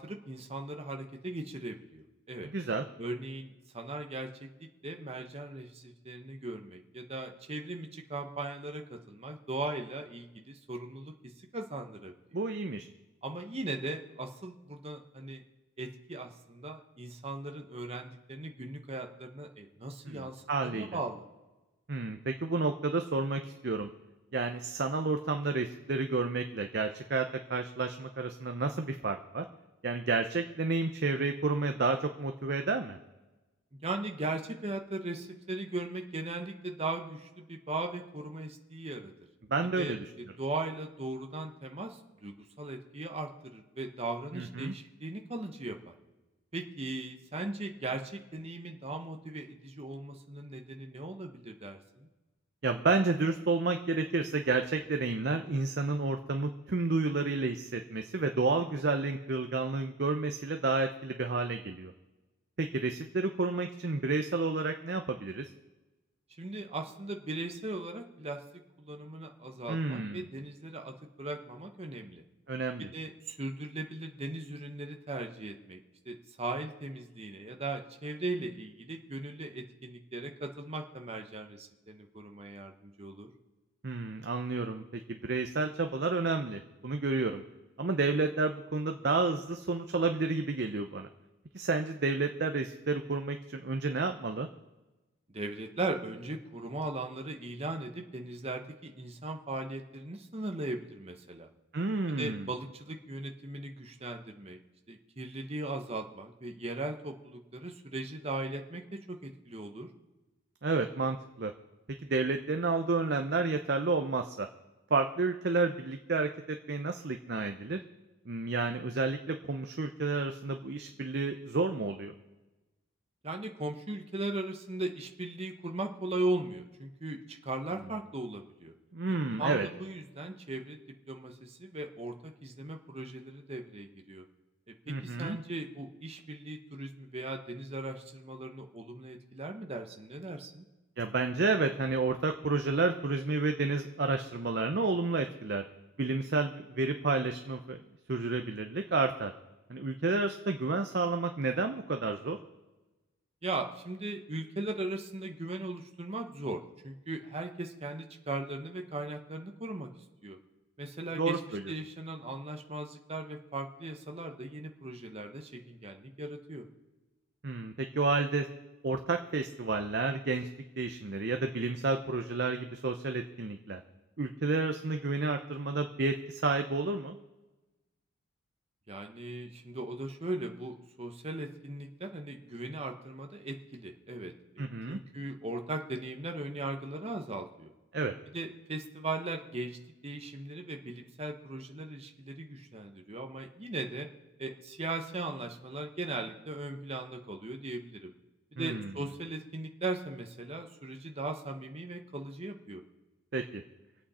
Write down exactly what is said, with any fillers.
arttırıp insanları harekete geçirebiliyor. Evet. Güzel. Örneğin sanal gerçeklikle mercan resiflerini görmek ya da çevrim içi kampanyalara katılmak doğayla ilgili sorumluluk hissi kazandırabiliyor. Bu iyiymiş. Ama yine de asıl burada, hani, etki aslında insanların öğrendiklerini günlük hayatlarına, e, nasıl Hımm, yansıttığına hâliyle. bağlı. Hımm, peki bu noktada sormak istiyorum. Yani sanal ortamda resifleri görmekle gerçek hayatta karşılaşmak arasında nasıl bir fark var? Yani gerçek deneyim çevreyi korumaya daha çok motive eder mi? Yani, gerçek hayatta resifleri görmek genellikle daha güçlü bir bağ ve koruma isteği yaratır. Ben Bir de öyle de, eee, düşünüyorum. doğayla doğrudan temas duygusal etkiyi arttırır ve Hı davranış hı. değişikliğini kalıcı yapar. Peki, sence gerçek deneyimin daha motive edici olmasının nedeni ne olabilir dersin? Ya, bence dürüst olmak gerekirse gerçek deneyimler insanın ortamı tüm duyularıyla hissetmesi ve doğal güzelliğin kırılganlığını görmesiyle daha etkili bir hale geliyor. Peki resifleri korumak için bireysel olarak ne yapabiliriz? Şimdi aslında bireysel olarak plastik kullanımını azaltmak ve Hımm, denizlere atık bırakmamak önemli. Bir önemli. de sürdürülebilir deniz ürünleri tercih etmek, işte sahil temizliğine ya da çevreyle ilgili gönüllü etkinliklere katılmak da mercan resiflerini korumaya yardımcı olur. Hımm, anlıyorum. Peki bireysel çabalar önemli. Bunu görüyorum. Ama devletler bu konuda daha hızlı sonuç alabilir gibi geliyor bana. Peki sence devletler resifleri korumak için önce ne yapmalı? Devletler önce koruma alanları ilan edip denizlerdeki insan faaliyetlerini sınırlayabilir mesela. Bir de Hımm, balıkçılık yönetimini güçlendirmek, işte kirliliği azaltmak ve yerel toplulukları süreci dahil etmek de çok etkili olur. evet, mantıklı. Peki devletlerin aldığı önlemler yeterli olmazsa farklı ülkeler birlikte hareket etmeye nasıl ikna edilir? Imm, yani özellikle komşu ülkeler arasında bu işbirliği zor mu oluyor? Yani komşu ülkeler arasında işbirliği kurmak kolay olmuyor. Çünkü çıkarlar farklı olabiliyor. E, Hımm, tam evet. da bu yüzden çevre diplomasisi ve ortak izleme projeleri devreye giriyor. E, Hı peki hı. sence bu işbirliği turizmi veya deniz araştırmalarını olumlu etkiler mi dersin? Ne dersin? Ya, bence evet, hani, ortak projeler turizmi ve deniz araştırmalarını olumlu etkiler. Bilimsel veri paylaşımı ve sürdürülebilirlik artar. Hani, ülkeler arasında güven sağlamak neden bu kadar zor? Ya, şimdi ülkeler arasında güven oluşturmak zor. Çünkü herkes kendi çıkarlarını ve kaynaklarını korumak istiyor. Mesela Doğru geçmişte söylüyorsun. yaşanan anlaşmazlıklar ve farklı yasalar da yeni projelerde çekingenlik yaratıyor. Hımm, peki o halde ortak festivaller, gençlik değişimleri ya da bilimsel projeler gibi sosyal etkinlikler ülkeler arasında güveni arttırmada bir etki sahibi olur mu? Yani, şimdi o da şöyle, bu sosyal etkinlikler, hani, güveni artırmada etkili. Evet, Hı eee, hı. çünkü ortak deneyimler ön yargıları azaltıyor. Evet. Bir de festivaller gençlik değişimleri ve bilimsel projeler ilişkileri güçlendiriyor ama yine de, eee, siyasi anlaşmalar genellikle ön planda kalıyor diyebilirim. Bir de Hımm. sosyal etkinliklerse mesela süreci daha samimi ve kalıcı yapıyor. Peki.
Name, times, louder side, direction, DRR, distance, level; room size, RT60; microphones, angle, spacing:
voice 1, 0.0-2.5 3.0-4.3 4.8-11.1 11.5-12.1 13.2-15.4 15.8-21.2 33.8-39.1 39.8-40.0 40.4-45.9 46.5-52.1 66.4-68.4 68.8-72.2 72.9-75.8 76.0-83.3 95.3-101.5 102.2-104.6 104.9-109.9 123.2-128.7 129.1-130.8 131.1-132.1 132.4-134.2 135.0-140.6 153.4-159.9 160.2-160.4 160.8-161.4 161.7-166.7 178.9-187.7 188.3-194.1 194.4-198.1 198.5-202.8, right 2 dB, 30° right, 4 dB, 1.1 m, -38 dB
voice 2, 2.4-2.8 12.3-12.9 20.0-21.0 21.9-23.9 24.3-29.4 29.8-33.0 39.5-40.1 44.3-44.7 52.6-61.9 62.6-65.5 69.7-70.3 72.5-72.9 83.8-84.8 85.1-87.4 87.8-91.1 91.5-94.5 101.7-102.5 110.6-111.5 112.0-114.5 114.9-117.8 118.3-122.1 128.9-129.7 134.9-135.4 141.0-145.6 146.0-147.8 148.1-149.3 149.7-152.4 161.2-161.6 167.4-168.5 168.8-170.5 170.8-173.8 174.2-177.2 184.6-185.0 187.9-188.1 198.6-198.9 203.3-203.6, right 3 dB, 55° right, 6 dB, 0.7 m, -30 dB
25.0 x 8.5 x 4.3 m, 1.1 s
head